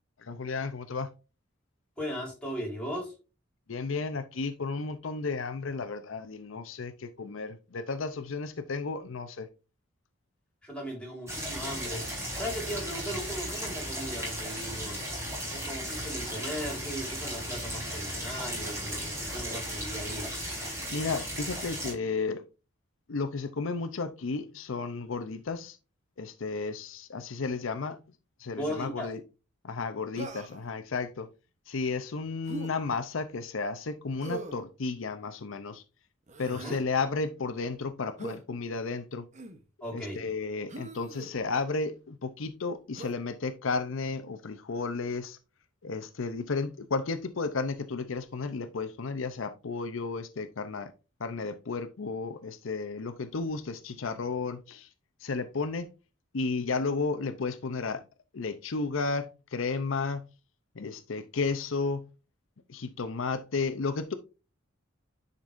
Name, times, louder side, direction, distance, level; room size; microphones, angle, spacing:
voice 1, 0.2-1.1 3.7-9.5 20.9-22.4 23.1-25.8 26.2-28.0 28.4-29.2 29.6-31.3 31.7-35.8 36.4-39.3 39.9-45.4 45.8-50.9 51.2-54.9 55.2-55.9 56.3-58.0 58.3-60.3 60.8-62.1 62.7-64.1, left 4 dB, 70° left, 0.6 m, -33 dB
voice 2, 2.0-3.1 10.6-12.0 12.4-15.1 15.5-20.3 28.6-29.1 36.5-36.8 39.8-40.2, equal, 5° left, 3.8 m, -37 dB
sound 1, 11.3-21.9, equal, 15° right, 4.7 m, -36 dB
Human voice, 30.1-30.7 32.4-32.7 34.2-34.6 36.3-36.8 38.2-38.4 39.3-39.6 40.7-41.3 42.9-43.2, right 3 dB, 35° right, 1.0 m, -41 dB
10.5 x 5.3 x 2.6 m
head